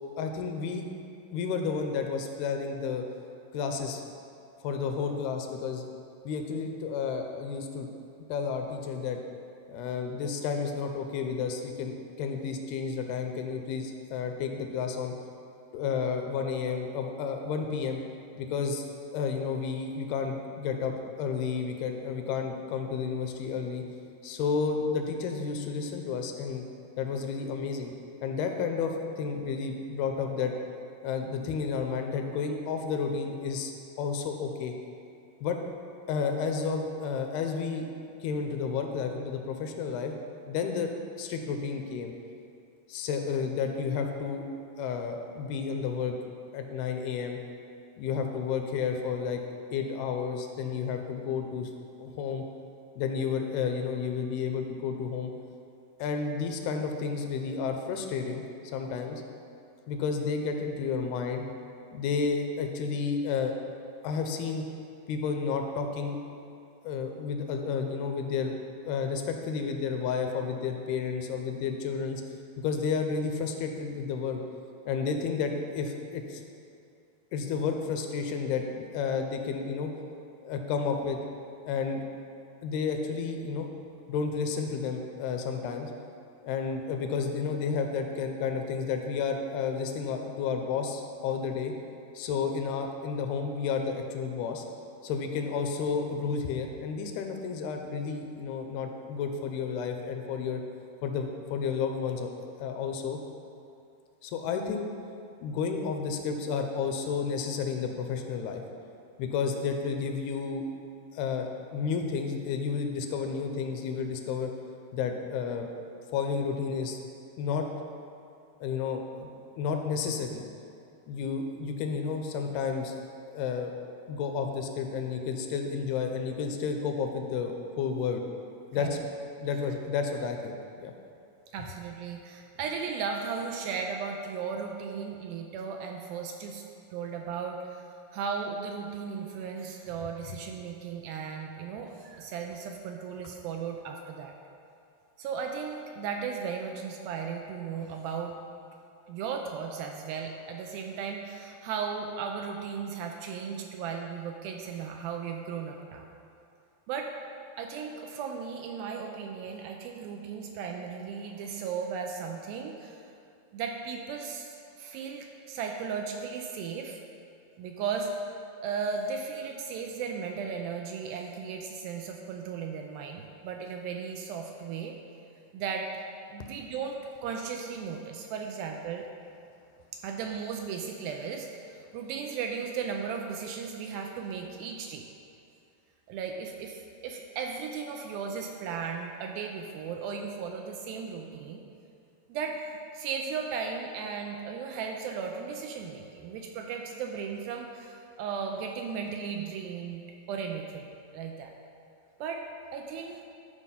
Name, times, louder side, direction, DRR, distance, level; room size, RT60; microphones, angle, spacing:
voice 1, 0.2-0.8 1.3-3.0 3.5-4.0 4.6-5.8 6.3-7.9 8.3-9.2 9.7-15.1 15.7-18.0 18.4-18.8 19.1-23.8 24.2-26.6 27.0-27.9 28.2-30.5 31.0-33.7 34.0-34.7 35.4-35.6 36.1-37.9 38.2-40.2 40.5-40.9 41.2-42.1 42.9-44.5 44.8-46.1 46.5-47.4 48.0-49.4 49.7-51.7 52.0-52.4 53.0-55.3 56.0-58.4 58.7-59.2 59.9-61.5 61.9-63.6 64.0-64.6 65.1-66.2 66.8-68.5 68.9-72.2 72.6-74.4 74.9-76.4 77.3-79.9 80.4-81.2 81.6-82.0 82.6-83.7 84.1-85.9 86.4-91.7 92.1-94.6 95.0-100.6 101.0-102.3 102.6-103.2 104.2-104.9 105.4-108.6 109.2-110.6 111.1-114.5 114.9-115.7 116.1-117.0 117.4-117.7 118.6-119.3 119.6-120.4 121.1-123.0 123.3-123.7 124.1-128.2 128.7-129.1 129.4-130.6 130.8-130.9, left 5 dB, 80° left, 4 dB, 2.5 m, -31 dB
voice 2, 131.5-136.6 136.9-144.3 145.2-148.3 149.1-156.1 156.9-157.1 157.6-163.0 163.5-167.0 167.6-168.1 168.6-175.0 175.5-175.9 176.3-179.1 180.0-185.1 186.1-191.6 192.3-192.6 192.9-200.0 200.3-201.5 202.2-202.4 202.7-203.2, right 6 dB, 85° right, 3 dB, 2.2 m, -36 dB
11.5 x 4.8 x 5.6 m, 2.5 s
omnidirectional pair, 4.7 m